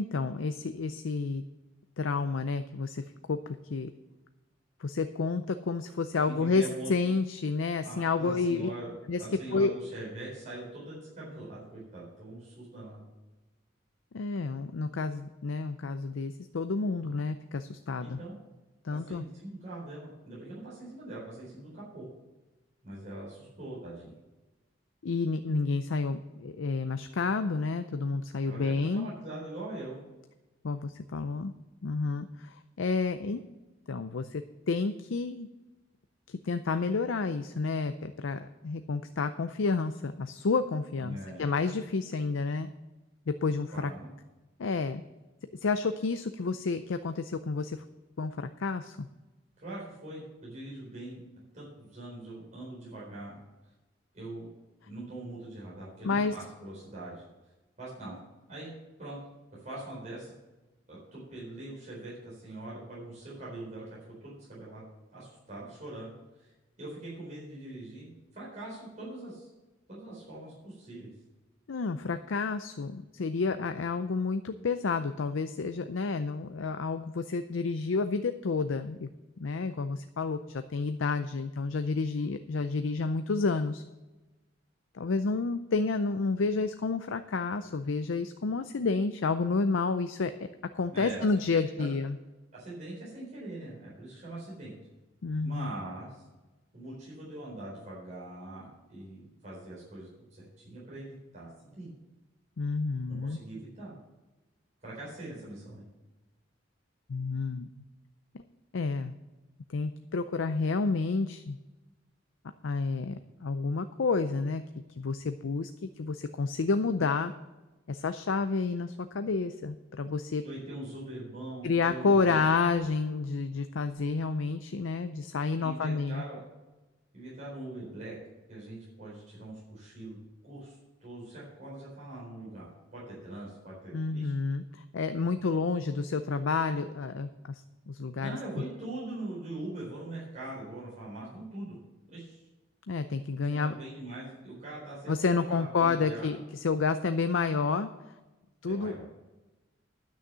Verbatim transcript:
Então, esse esse trauma, né, que você ficou porque você conta como se fosse algo Porque é muito recente, né, assim, a a algo e e senhora parece a que senhora foi. do Chevette saiu toda descabelada, coitada, tomou um susto danado. É, um no caso, né, um caso desses, todo mundo, né, fica assustado. Então, passei em Tanto cima do carro dela, ainda bem que eu não passei em cima dela, passei em cima do capô, mas ela assustou, tadinha. e ni ninguém saiu, eh, machucado, né, todo mundo saiu A mulher ficou bem, traumatizada igual eu. como você falou. Uhum. Eh, então, você tem que que tentar melhorar isso, né, para reconquistar a confiança, a sua confiança, que é É, mais difícil ainda, né, depois de um fraca claro. é. Você achou que isso que você que aconteceu com você foi um fracasso? Claro que foi, eu dirijo bem há tantos anos, eu ando devagar, eu não tomo multa de radar, porque não Mas passa velocidade, faço nada. Aí pronto, eu faço uma dessa, atropelei o Chevette da senhora, baguncei o cabelo dela, que ela ficou toda descabelada, assustada, chorando. Eu fiquei com medo de dirigir, fracasso em todas as todas as formas possíveis. não, fracasso seria a é algo muito pesado, talvez seja, né, não é algo que você dirigiu a vida toda, e, né, igual você falou, já tem idade, então já dirigi já dirige há muitos anos. Talvez não tenha não não veja isso como um fracasso, veja isso como um acidente, algo normal, isso é é acontece É, no dia a acidente a dia. acidente é sem querer, né, é por isso que chama acidente. Uhum. Mas, o motivo de eu andar devagar e fazer as coisas tudo certinho é pra evitar acidente, não Uhum. consegui evitar. Fracassei nessa missão aí. Uhum. É, tem que procurar realmente, a a eh, alguma coisa, né, que que você busque, que você consiga mudar essa chave aí na sua cabeça, para você Foi ter uns Uber bom, ter criar Uber bom, coragem de de fazer realmente, né, de sair novamente. inventaram inventaram o Uber Black, que a gente pode tirar uns cochilo gostoso, você acorda já tá lá no lugar. Pode ter trânsito, pode ter ixi, Uhum. É muito longe do seu trabalho, a a as os lugares não, eu vou que em tudo no de Uber, vou no mercado, vou na farmácia, vou em tudo. Ixi, é, tem que funciona ganhar. bem demais, e o cara tá sempre Você não concorda precavido já, que que seu gasto é bem maior, bem tudo maior.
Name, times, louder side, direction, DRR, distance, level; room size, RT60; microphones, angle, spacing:
voice 1, 0.0-1.4 2.0-3.9 4.8-8.7 9.1-9.2 9.5-9.8 14.1-18.2 18.8-19.2 25.0-29.1 30.6-31.5 31.8-33.4 33.9-35.5 36.3-42.7 43.3-43.9 44.6-45.0 45.6-47.8 48.2-49.1 56.0-56.3 71.7-79.1 79.4-83.8 84.9-90.5 90.7-92.2 95.2-95.7 102.6-103.4 107.1-107.7 108.7-109.1 109.7-111.6 112.6-114.6 115.0-115.7 116.0-117.3 117.9-120.4 121.6-126.2 133.9-137.6 137.9-138.4 142.9-143.7 145.1-147.9 148.6-149.0, left 4 dB, 90° left, 9 dB, 0.5 m, -30 dB
voice 2, 6.2-6.9 7.8-13.0 18.0-18.3 18.9-22.0 22.8-24.2 28.4-30.0 41.0-41.5 43.7-44.1 49.6-51.2 51.5-53.4 54.1-54.5 54.8-57.2 57.8-58.2 58.5-58.7 59.0-59.2 59.5-60.3 60.9-63.8 64.2-64.8 65.1-66.1 66.4-69.5 69.9-71.1 90.9-91.9 92.5-94.7 95.4-96.2 96.7-101.9 103.1-103.9 104.8-105.8 120.4-122.4 125.6-126.4 127.1-128.1 128.5-134.3 135.5-135.6 138.1-141.8 142.1-142.4 143.5-146.4 148.6-149.1, right 2 dB, 40° right, -7 dB, 4.4 m, -42 dB
11.0 x 6.5 x 7.4 m, 1.1 s
head